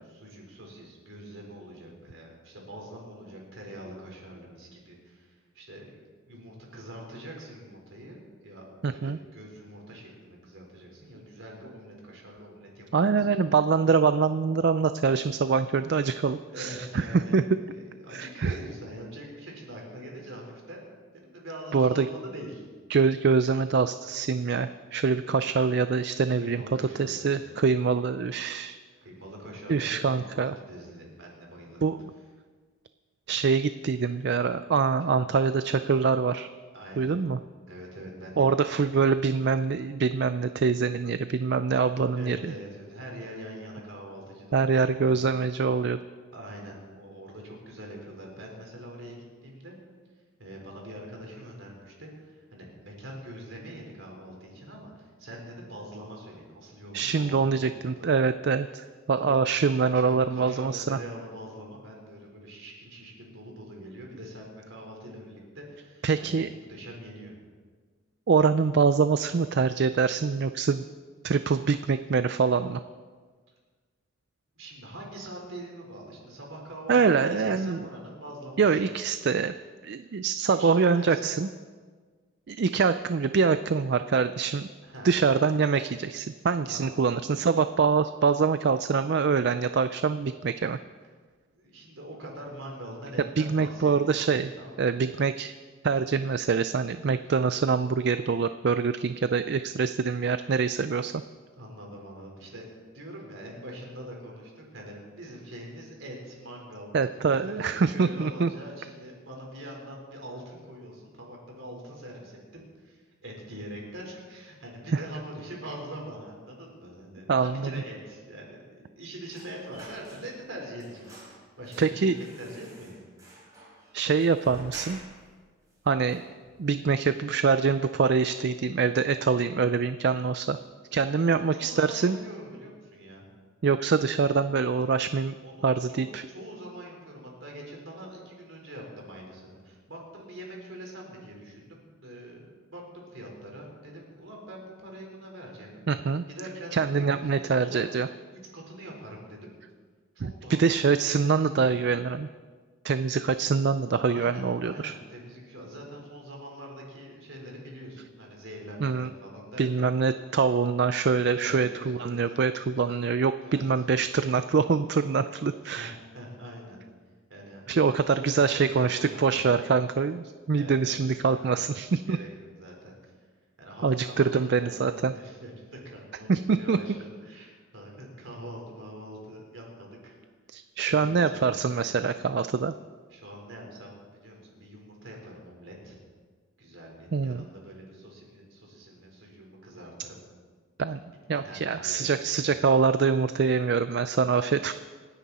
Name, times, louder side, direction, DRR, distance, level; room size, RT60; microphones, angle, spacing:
voice 1, 0.1-6.0 6.3-13.3 16.5-17.4 17.7-20.9 21.2-22.7 26.4-27.8 29.0-31.9 35.0-35.1 36.7-37.1 37.7-38.5 38.8-39.4 42.1-45.1 46.3-49.8 50.4-58.1 59.1-59.7 59.9-67.3 74.6-79.0 80.5-81.3 84.8-85.1 86.7-87.1 91.5-93.9 94.2-94.9 101.5-123.0 131.1-133.3 135.4-145.8 146.3-147.9 148.5-149.5 150.1-152.0 154.1-159.9 161.3-162.4 163.4-163.8 165.6-166.8 167.3-169.7 170.5-173.1 173.6-180.2 180.9-181.9 183.1-186.0 186.6-190.2 191.4-192.5, right 1 dB, 75° right, 0 dB, 4.3 m, -43 dB
voice 2, 8.8-9.2 12.9-17.4 18.1-18.5 21.7-22.1 22.9-26.6 27.0-28.8 29.7-30.5 31.8-32.1 33.3-36.5 37.0-37.4 38.4-42.5 44.5-46.0 56.9-61.0 66.0-66.5 68.3-70.8 71.2-72.8 76.9-77.8 78.6-79.5 79.8-81.5 82.5-84.7 85.0-90.8 93.4-94.5 94.8-95.5 95.8-101.1 106.9-108.5 114.9-115.0 117.3-117.5 121.8-122.1 123.9-125.0 125.9-126.2 126.6-130.6 130.9-132.2 133.6-135.4 135.6-136.2 145.9-146.2 146.7-148.1 150.2-152.3 152.8-154.9 158.8-159.1 159.6-165.9 167.7-172.2 173.8-175.1 176.3-176.8 180.5-182.7 187.1-187.5 190.8-191.0 191.3-194.7, right 5 dB, 55° right, 11 dB, 0.4 m, -24 dB
sound 1, 119.3-120.5 120.8-125.3 125.7-125.8 126.1-126.9 127.2-127.4 127.7-128.4 128.7-128.9, right 2 dB, 15° right, 4.1 m, -49 dB
27.0 x 9.9 x 4.2 m, 1.5 s
head